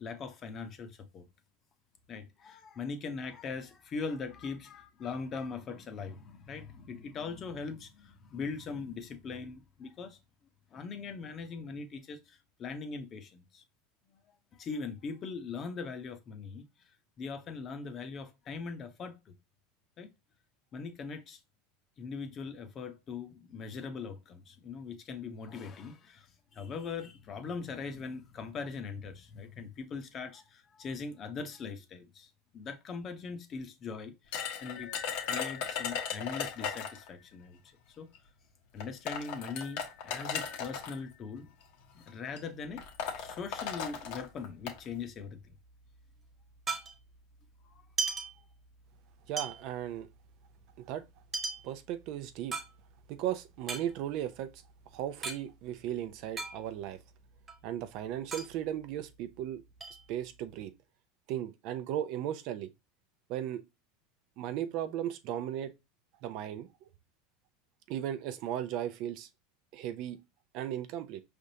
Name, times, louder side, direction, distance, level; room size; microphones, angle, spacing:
voice 1, 0.0-1.2 2.1-10.2 10.7-13.6 14.5-16.7 17.2-19.3 20.0-20.1 20.7-21.4 22.0-34.9 35.2-37.6 38.0-38.1 38.7-41.5 41.9-42.9 43.1-45.5 48.0-48.2, left 5 dB, 35° left, 0.9 m, -41 dB
sound 1, 34.3-37.1 38.2-38.3 38.8-40.9 41.9-42.1 42.4-42.5 42.8-44.8, left 7 dB, 70° left, 1.2 m, -36 dB
sound 2, 42.7-44.3 44.6-44.7 44.9-47.3 47.8-49.0 49.4-53.2 53.5-55.4 55.7-55.8 56.0-57.0 57.4-59.4 59.8-60.6, right 4 dB, 20° right, 1.3 m, -39 dB
voice 2, 49.3-50.1 50.9-51.0 51.6-52.6 53.1-54.6 54.9-57.0 57.6-59.6 60.1-60.7 61.3-62.7 63.3-63.6 64.4-65.7 66.2-66.9 67.9-69.3 69.7-70.2 70.5-71.2, right 11 dB, 60° right, 0.5 m, -36 dB
4.9 x 3.4 x 2.8 m
supercardioid pair, 120°, 0 cm